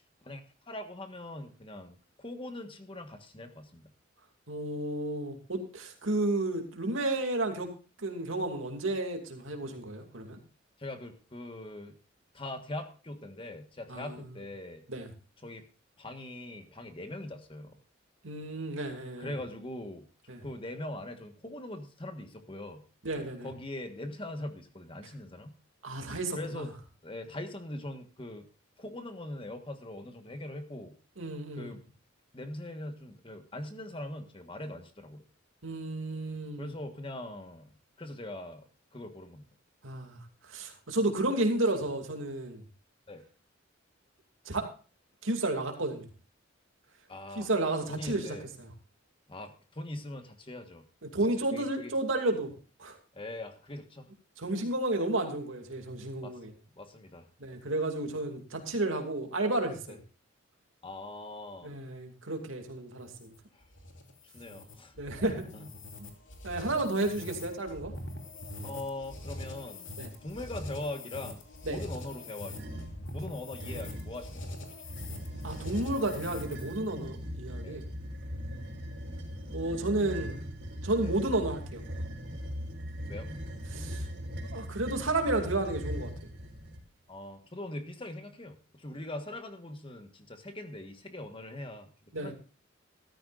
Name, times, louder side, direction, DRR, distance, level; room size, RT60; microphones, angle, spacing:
voice 1, 0.7-3.9 10.8-12.0 12.3-14.8 15.4-15.6 16.0-17.8 19.2-20.1 20.4-22.8 23.4-25.5 26.3-26.7 27.0-28.5 28.8-31.0 31.6-31.8 32.3-35.2 36.6-37.7 38.0-38.6 38.9-39.4 43.1-43.2 47.1-47.5 47.9-48.5 49.3-50.8 51.5-51.9 53.1-54.1 56.2-56.4 56.8-57.3 59.9-60.0 60.8-61.7 64.3-64.9 65.2-65.3 65.5-65.7 68.6-69.9 70.2-71.4 71.7-72.7 73.1-74.4 77.6-77.8 81.0-81.1 83.1-83.3 87.1-91.9 92.2-92.3, left 1 dB, 25° left, 7 dB, 1.5 m, -41 dB
voice 2, 4.5-7.7 8.0-10.4 13.9-14.2 14.9-15.1 18.2-19.3 20.3-20.4 23.0-23.5 25.8-26.7 31.2-31.7 35.6-36.8 39.8-40.2 40.5-42.6 44.5-44.7 45.2-46.1 47.4-48.7 51.1-52.5 52.8-53.0 54.4-56.5 57.4-60.0 61.6-63.3 65.0-65.5 66.4-67.9 70.0-70.1 71.6-71.8 75.4-77.9 79.5-80.4 80.8-81.8 83.7-84.1 84.5-86.1 92.1-92.3, right 2 dB, 85° right, 3 dB, 2.5 m, -32 dB
sound 1, 63.0-76.9, left 1 dB, 70° left, 2.8 m, -43 dB
sound 2, 72.5-73.0 73.6-74.2 74.8-86.8, equal, 65° right, 3.7 m, -39 dB
14.0 x 13.5 x 2.5 m, 0.36 s
head